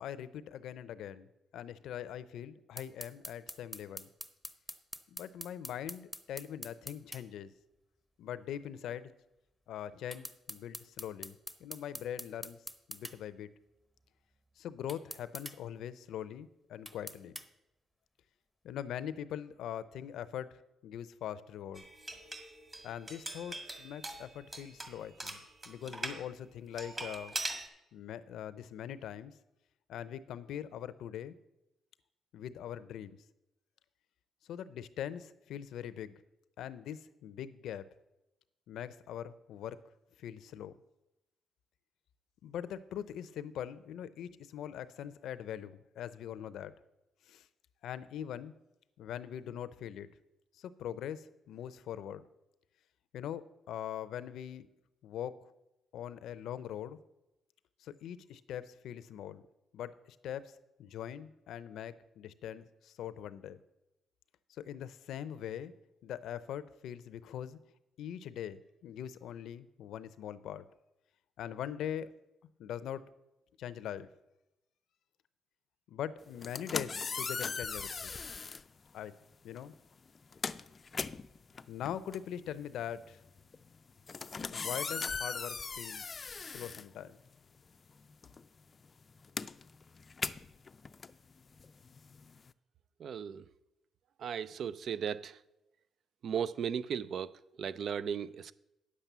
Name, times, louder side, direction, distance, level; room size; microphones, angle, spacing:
voice 1, 0.0-4.1 5.1-7.5 8.2-9.1 9.7-12.6 12.9-13.5 14.6-17.4 18.6-21.8 22.8-25.4 25.7-27.3 27.9-29.4 29.9-31.4 32.3-33.2 34.5-36.2 36.6-37.9 38.7-39.8 40.2-40.7 42.4-46.7 47.3-47.5 47.8-48.5 49.0-50.1 50.5-52.2 53.1-54.7 55.0-55.4 55.9-57.0 57.8-59.4 59.7-63.6 64.5-65.7 66.0-67.6 68.0-70.7 71.4-72.1 72.6-73.1 73.6-74.1 75.9-78.1 78.9-79.2 79.4-79.7 81.7-83.2 84.5-86.1 86.4-87.2, left 10 dB, 80° left, 0.6 m, -42 dB
sound 1, 2.8-7.2 10.1-13.2 14.9-15.6 16.9-17.5, equal, 5° right, 0.9 m, -44 dB
sound 2, 21.7-26.2 26.8-27.7, right 2 dB, 25° right, 1.8 m, -42 dB
sound 3, 76.3-78.7 79.5-79.7 80.1-87.6 87.9-92.5, left 5 dB, 35° left, 0.4 m, -40 dB
voice 2, 93.0-93.4 94.2-95.4 96.2-98.5, right 7 dB, 60° right, 0.5 m, -36 dB
9.8 x 7.4 x 6.8 m
cardioid pair, 90°, 0 cm